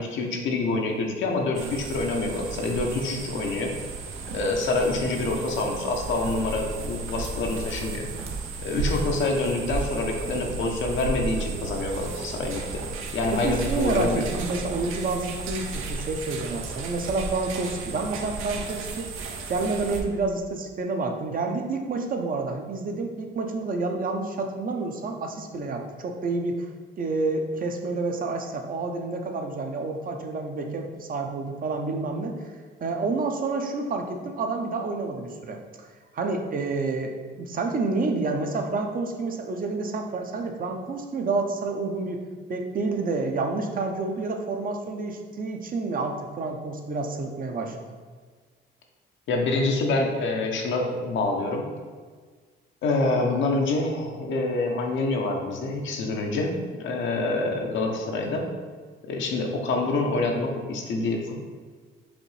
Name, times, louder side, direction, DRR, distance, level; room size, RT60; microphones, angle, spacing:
voice 1, 0.0-3.7 4.3-8.1 8.6-12.8 13.1-14.3 49.3-51.7 52.8-56.5 56.8-58.5 59.1-61.3, left 2 dB, 75° left, 2 dB, 0.7 m, -26 dB
sound 1, 1.5-20.0, right 4 dB, 90° right, 0.5 m, -34 dB
voice 2, 13.3-19.1 19.5-26.7 27.0-32.5 32.8-35.9 36.1-42.2 42.5-47.8, right 3 dB, 45° right, 3 dB, 0.6 m, -29 dB
5.0 x 2.6 x 3.2 m, 1.5 s
cardioid pair, 90°, 20 cm